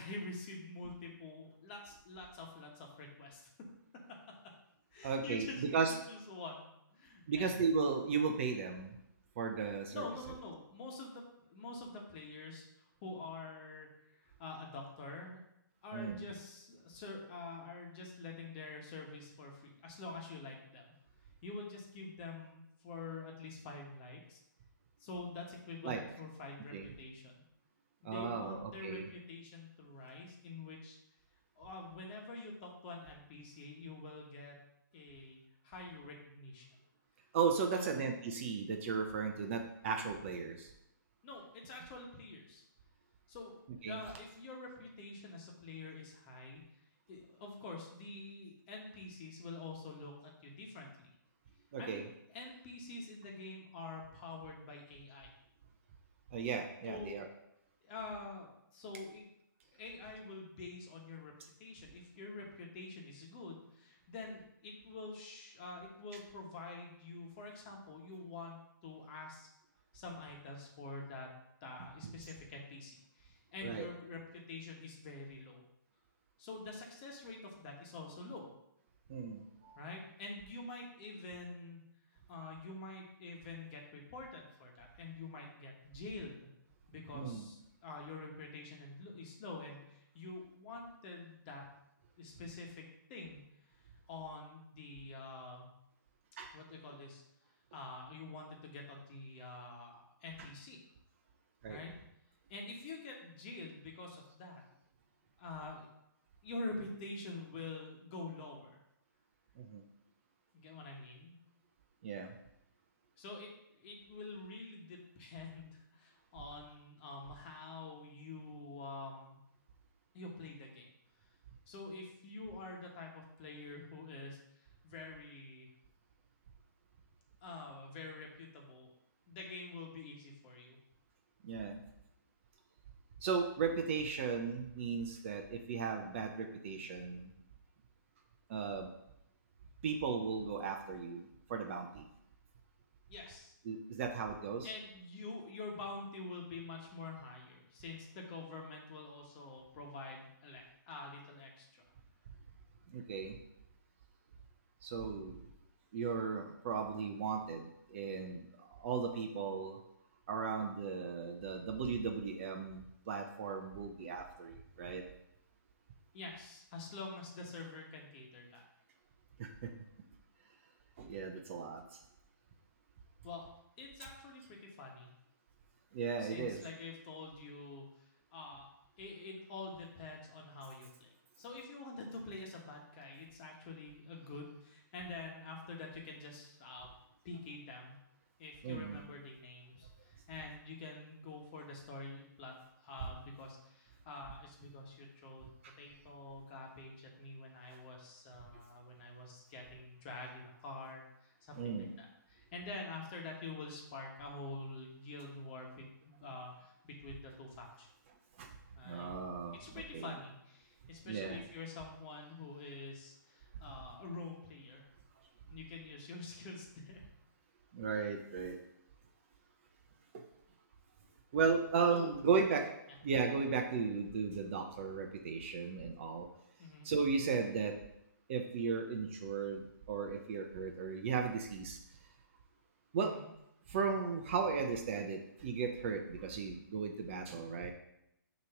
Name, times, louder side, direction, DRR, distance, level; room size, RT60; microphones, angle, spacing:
voice 1, 0.0-3.5 4.9-5.8 6.1-7.5 9.9-11.2 11.5-15.4 15.8-20.9 21.4-24.4 25.0-27.4 28.0-31.0 31.6-34.5 34.9-36.8 37.7-38.0 41.2-42.6 43.3-46.6 47.1-51.1 51.8-55.3 56.8-57.3 57.8-59.3 59.7-69.5 69.9-71.3 71.6-75.6 76.4-78.5 79.8-81.8 82.1-86.5 86.9-91.6 92.2-92.8 93.1-93.4 94.1-95.7 96.5-97.2 97.7-100.8 101.7-101.9 102.5-104.6 105.4-105.9 106.4-108.8 110.5-111.4 113.2-119.4 120.1-120.9 121.7-125.7 127.4-128.9 129.3-130.8 143.1-143.5 144.6-151.8 166.1-168.6 173.2-173.4 173.8-175.1 176.2-178.7 179.0-181.1 181.4-186.9 187.2-187.9 188.4-192.5 192.8-195.5 195.8-207.9 208.7-209.1 209.5-214.9 215.5-217.1 221.9-222.6 226.6-226.9 233.0-233.3, left 3 dB, 30° left, 0 dB, 1.3 m, -47 dB
voice 2, 5.0-5.9 7.3-9.0 9.4-10.0 15.9-16.2 25.8-26.0 26.7-26.9 28.0-29.1 37.3-40.7 43.8-44.0 51.7-52.1 56.3-57.3 73.6-73.9 79.1-79.8 87.1-87.5 96.4-96.5 101.6-101.8 109.6-109.8 112.0-112.3 131.4-131.8 133.2-137.3 138.5-138.9 139.8-142.1 143.7-144.7 152.9-153.4 154.8-155.4 155.9-159.8 160.3-165.0 169.4-169.7 171.0-172.0 175.9-176.6 188.6-189.0 195.6-195.7 201.6-201.9 208.4-208.5 208.8-209.6 209.9-210.1 211.0-211.4 217.7-218.6 220.1-220.2 221.3-222.7 223.0-226.3 226.8-227.8 228.3-231.8 232.9-233.2 233.7-237.7, right 5 dB, 35° right, 5 dB, 0.7 m, -36 dB
6.7 x 3.1 x 5.9 m, 0.81 s
hypercardioid pair, 155°, 11 cm